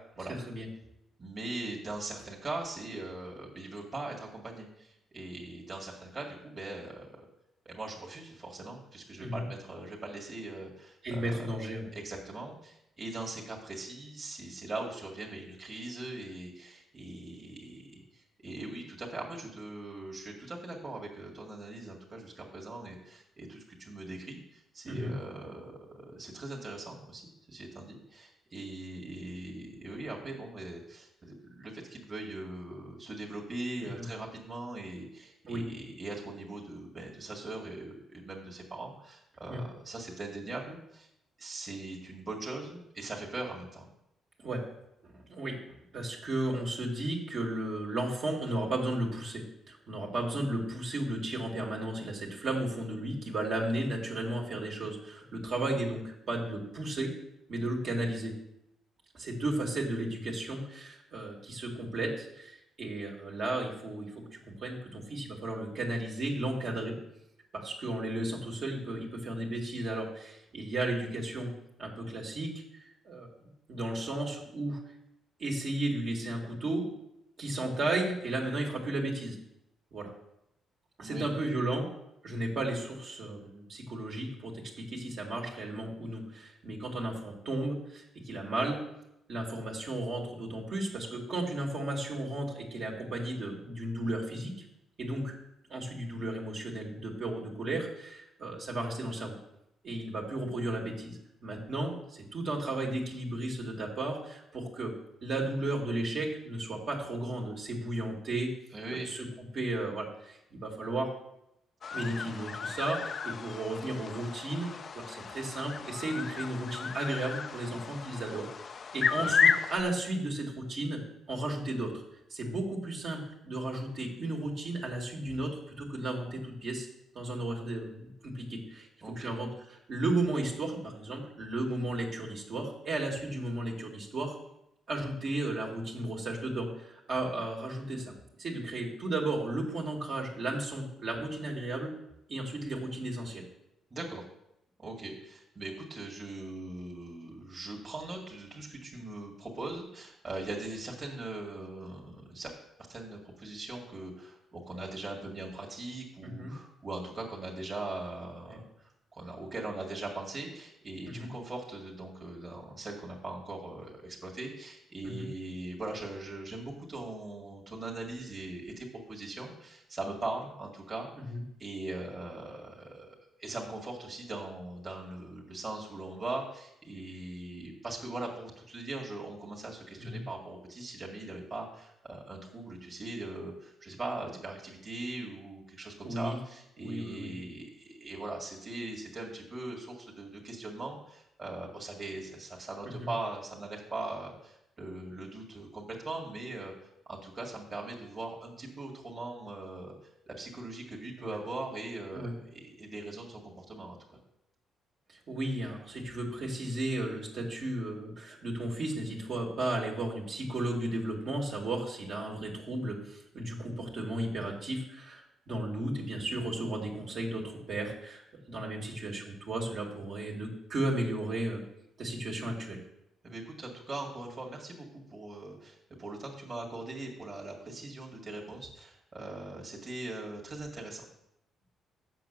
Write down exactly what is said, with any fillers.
Très, Voilà. très bien. Mais dans certains cas, c'est, heu, beh, il veut pas être accompagné et dans certains cas, du coup, beh, heu, beh, moi je refuse forcément puisque je vais Mmh pas le mh. mettre, heu, je vais pas le laisser, heu Et le heu mettre en danger, ouais. exactement et dans ces cas précis, c'est c'est là où survient, beh, une crise et et et oui, tout à fait. Après je te je suis tout à fait d'accord avec, heu, ton analyse, en tout cas jusqu'à présent et et tout ce que tu me décris. Mmh C'est, mh. heu, c'est très intéressant aussi, ceci étant dit et et oui, après bon, beh, le le fait qu'il veuille, heu, se développer, Mmh heu, très mh. rapidement et Oui. et et être au niveau de, beh, de sa sœur et heu et même de ses parents, heu, Mmh. ça c'est indéniable. C'est une bonne chose et ça fait peur en même temps. Ouais. Oui, parce qu'on se dit que le l'enfant, on n'aura pas besoin de le pousser. On n'aura pas besoin de le pousser ou de le tirer en permanence. Il a cette flamme au fond de lui qui va l'amener naturellement à faire des choses. Le travail n'est donc pas de le pousser, mais de le canaliser. C'est deux facettes de l'éducation, heu, qui se complètent et heu, là, il faut il faut que tu comprennes que ton fils, il va falloir le canaliser, l'encadrer parce qu'en les laissant tout seul, il peut il peut faire des bêtises. Alors, il y a l'éducation un peu classique, heu, dans le sens où essayer de lui laisser un couteau qui s'entaille et là, maintenant, il fera plus la bêtise. Voilà. C'est un Oui. peu violent. Je n'ai pas les sources, heu, psychologiques pour t'expliquer si ça marche réellement ou non. Mais quand un enfant tombe et qu'il a mal, l'information rentre d'autant plus parce que quand une information rentre et qu'elle est accompagnée de d'une douleur physique et donc ensuite d'une douleur émotionnelle, de peur ou de colère, heu, ça va rester dans le cerveau et il ne va plus reproduire la bêtise. Maintenant, c'est tout un travail d'équilibriste de ta part pour que la douleur de l'échec ne soit pas trop grande, s'ébouillanter, Oui, heu, oui. se couper, heu, voilà. Il va falloir bien équilibrer tout ça et pour revenir aux routines, alors c'est très simple, essaye de créer une routine agréable pour les enfants qu'ils adorent et ensuite, à la suite de cette routine, en rajouter d'autres. C'est beaucoup plus simple de rajouter une routine à la suite d'une autre plutôt que de l'inventer toute pièce dans un horaire dé compliqué. Il faut que tu OK. inventes le moment histoire, par exemple, le moment lecture d'histoire et à la suite du moment lecture d'histoire, ajouter, heu, la routine brossage de dents, à à rajouter ça. Essaye de créer tout d'abord le point d'ancrage, l'hameçon, la routine agréable et ensuite les routines essentielles. D'accord. OK. Beh, écoute, heu, je je prends note de tout ce que tu me proposes. Heu, il y a des certaines, heu, certaines propositions que bon, qu'on a déjà un peu mis en pratique Mmh ou mh. ou en tout cas qu'on a déjà Ouais. qu'on a auxquelles on a déjà pensé et Mmh tu me mh. confortes, heu, donc heu, dans celles qu'on n'a pas encore, heu, exploitées Mmh mh. et voilà, je je j'aime beaucoup ton ton analyse et et tes propositions. Ça me parle en tout cas Mmh mh. et heu et ça me conforte aussi dans dans le le sens où l'on va et parce que voilà, pour tout te dire, je on commençait à se Mmh questionner par mh. rapport au petit, si jamais il avait pas, heu, un trouble, tu sais, de je sais pas, d'hyperactivité ou quelque chose comme ça Oui. Oui, oui, oui. et et voilà, c'était c'était un petit peu source de de questionnement. Heu, bon, ça les ça ça ça n'ôte Mmh mh. pas ça n'enlève pas, heu, le le doute, complètement, mais heu, en tout cas, ça me permet de voir un petit peu autrement, heu, la psychologie que lui peut Ouais. avoir et heu Ouais. et et les raisons de son comportement, en tout cas. Oui, alors si tu veux préciser, heu, le statut, heu, de ton fils, n'hésite fois pas à aller voir une psychologue du développement, savoir s'il a un vrai trouble du comportement hyperactif. Dans le doute et bien sûr recevoir des conseils d'autres pairs, heu, dans la même situation que toi, cela pourrait ne qu'améliorer, heu, ta situation actuelle. Eh beh, écoute, en tout cas, encore une fois, merci beaucoup pour, heu, beh, pour le temps que tu m'as accordé et pour la la précision de tes réponses. Heu, c'était, heu, très intéressant.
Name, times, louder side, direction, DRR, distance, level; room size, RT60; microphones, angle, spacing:
voice 1, 0.3-0.7 9.2-9.4 11.0-11.9 24.9-25.1 34.0-34.1 35.5-35.7 39.5-39.6 44.4-44.6 45.0-45.6 45.9-57.1 57.5-58.3 59.1-67.0 67.5-71.5 71.8-74.8 75.4-76.9 77.4-79.4 79.9-80.1 81.0-81.9 82.2-88.8 89.3-94.5 95.0-95.3 95.7-99.3 99.8-104.9 105.2-108.5 108.9-109.3 109.5-111.1 111.9-118.5 118.9-121.0 121.3-122.0 122.3-126.9 127.1-129.5 129.9-134.3 134.9-138.1 138.4-141.9 142.3-143.4 156.2-156.5 158.5-158.6 161.1-161.3 165.0-165.3 171.3-171.4 180.0-180.2 186.0-186.4 186.8-187.3 192.8-193.1 201.2-201.4 202.1-202.3 205.1-215.2 215.5-218.2 218.5-221.6 222.0-222.8, right 1 dB, 60° right, -1 dB, 2.3 m, -34 dB
voice 2, 1.2-7.2 7.7-11.5 11.9-41.1 41.4-43.9 81.0-81.3 108.7-109.2 119.1-119.5 129.0-129.3 143.9-144.2 144.8-152.5 152.9-171.3 171.6-204.2 223.2-231.0, right 2 dB, 35° right, -2 dB, 2.1 m, -41 dB
sound 1, 111.8-119.8, left 6 dB, 50° left, 0.4 m, -32 dB
7.6 x 6.2 x 6.8 m, 0.82 s
cardioid pair, 90°, 0 cm